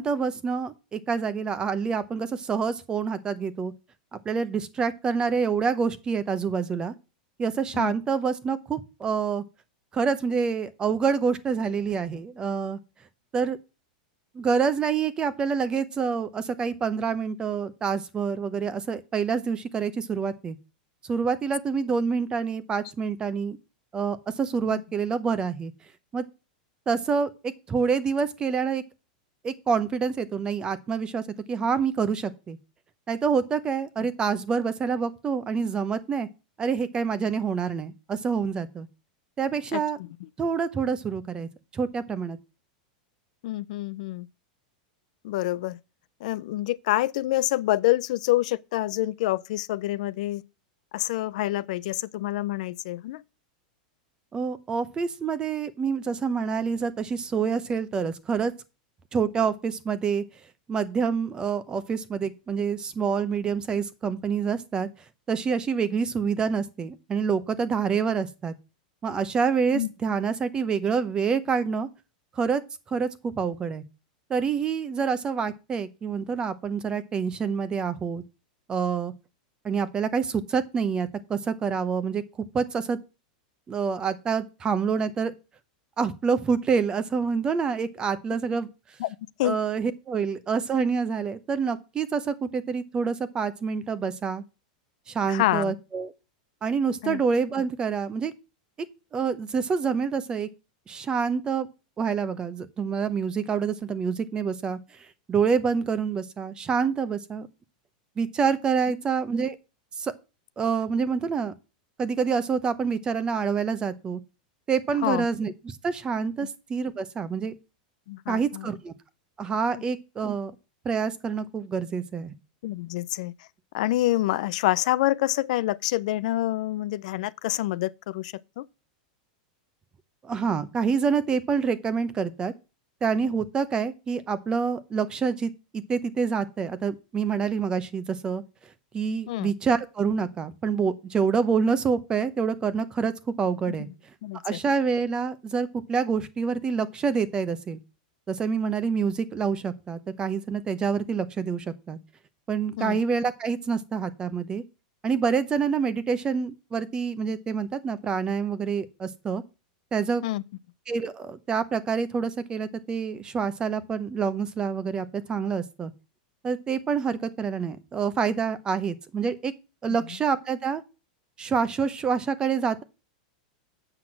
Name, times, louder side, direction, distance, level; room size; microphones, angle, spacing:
voice 1, 0.0-3.7 4.1-6.9 7.4-9.4 9.9-12.8 13.3-13.6 14.3-20.6 21.0-23.6 23.9-25.7 26.1-26.2 26.9-28.8 29.4-31.2 31.5-32.6 33.1-36.3 36.6-38.9 39.4-40.0 40.4-42.4 54.3-58.5 59.1-60.2 60.7-64.9 65.3-68.5 69.0-71.9 72.3-72.6 72.9-73.8 74.3-78.2 78.7-79.1 79.6-82.2 82.5-83.0 83.7-85.3 86.0-88.7 89.4-94.4 95.1-96.1 96.6-98.3 99.1-100.5 100.9-101.7 102.0-104.8 105.3-107.5 108.2-109.6 110.0-110.1 110.6-111.5 112.0-114.2 114.7-117.6 118.3-118.9 119.4-120.5 120.8-122.3 130.2-132.5 133.0-138.4 138.9-143.1 143.4-143.9 144.4-147.8 148.3-152.0 152.5-154.6 155.0-159.4 159.9-160.2 160.9-165.9 166.4-169.5 169.8-170.8 171.4-172.8, right 6 dB, 20° right, 0.8 m, -27 dB
voice 2, 43.4-44.3 45.2-45.8 46.2-50.4 50.9-53.2 69.7-69.9 89.0-89.6 95.3-95.7 97.0-97.2 115.0-115.2 118.1-118.7 122.6-123.3 123.7-128.6 139.3-139.5 143.7-143.8 144.2-144.6 152.8-153.0 160.2-160.4, left 16 dB, 65° left, 0.4 m, -27 dB
7.8 x 6.0 x 6.0 m
supercardioid pair, 145°, 4 cm